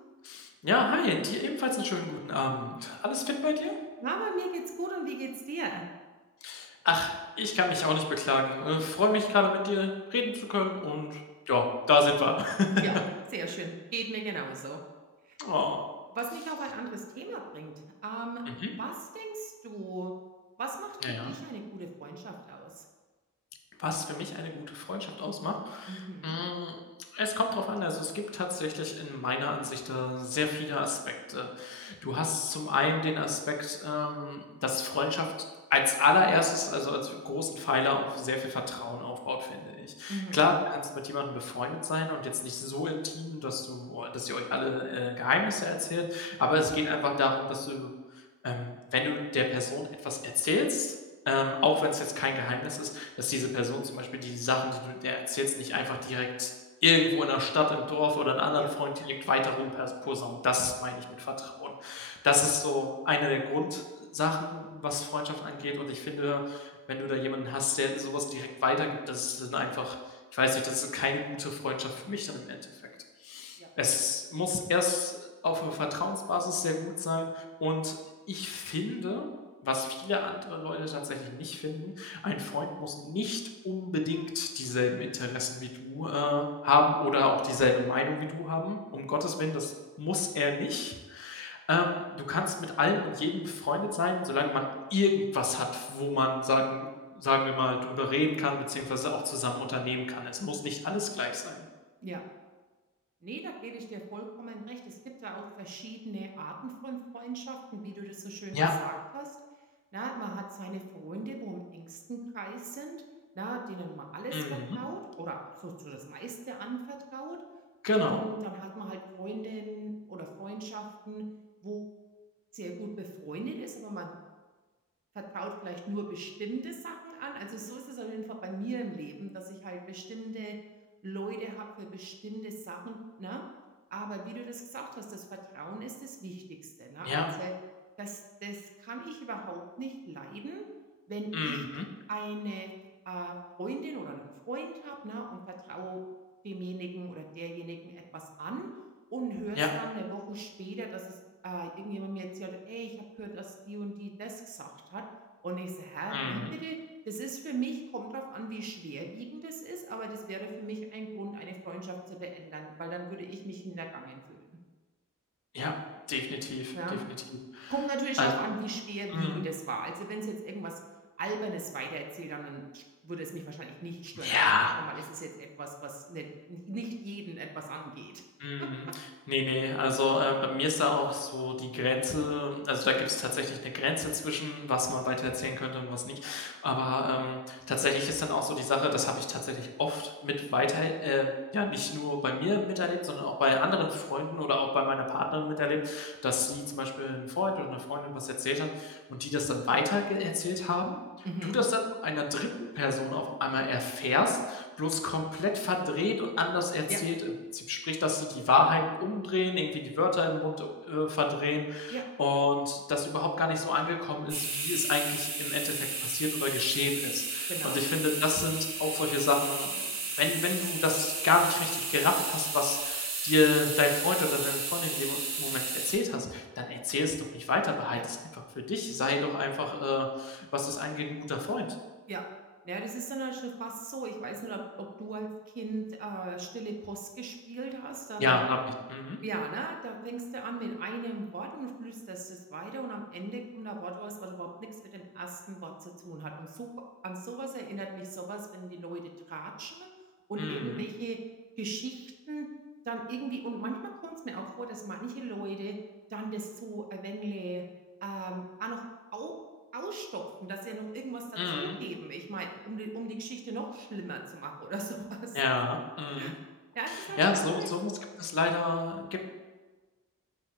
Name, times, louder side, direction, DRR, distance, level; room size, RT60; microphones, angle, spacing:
voice 1, 0.2-3.7 6.4-12.8 15.4-15.8 18.5-18.7 21.0-21.3 23.8-26.8 27.1-31.0 31.3-35.3 35.7-47.9 48.4-50.9 51.3-56.5 56.8-70.0 70.3-72.6 73.2-75.2 75.4-78.0 78.3-79.3 79.6-89.7 90.0-96.9 97.1-101.7 108.5-108.7 114.3-114.8 117.8-118.2 137.0-137.3 141.3-141.9 149.6-149.7 156.1-156.5 165.5-165.7 166.1-166.7 167.1-167.2 167.5-167.7 168.2-168.3 169.1-169.4 174.2-174.7 178.4-178.9 179.3-201.0 201.4-202.5 202.7-228.2 228.6-231.7 238.2-238.6 238.9-239.2 250.4-250.8 261.4-261.8 265.3-266.3 267.2-267.9 268.2-269.2, left 3 dB, 70° left, 5 dB, 0.4 m, -29 dB
voice 2, 4.0-5.9 12.7-13.0 13.3-14.8 15.3-15.4 16.1-17.7 18.0-20.1 20.6-22.8 25.9-26.4 40.1-40.4 46.4-46.5 58.6-58.7 73.6-73.7 102.0-102.2 103.2-109.3 109.9-113.0 113.4-117.4 117.9-121.2 121.6-122.0 122.5-124.2 125.1-130.6 131.0-133.4 133.9-136.4 136.8-137.5 138.0-140.6 141.1-141.6 142.1-142.7 143.1-146.0 146.4-148.7 149.1-151.2 151.4-155.0 155.4-156.8 157.1-164.6 166.7-167.0 167.7-170.8 171.2-178.2 178.6-178.9 201.2-201.6 206.9-207.0 211.9-212.0 217.5-217.8 227.9-228.0 232.1-232.2 232.6-235.3 235.6-238.4 239.2-246.7 247.0-249.9 250.3-251.2 251.6-252.5 252.9-255.8 256.1-257.6 258.0-258.9 259.1-259.3 259.7-265.4 266.2-266.3 266.7-267.7, right 3 dB, 40° right, 4 dB, 0.3 m, -38 dB
sound 1, 214.3-225.9, right 4 dB, 60° right, 0.7 m, -34 dB
5.4 x 2.1 x 3.4 m, 1.3 s
head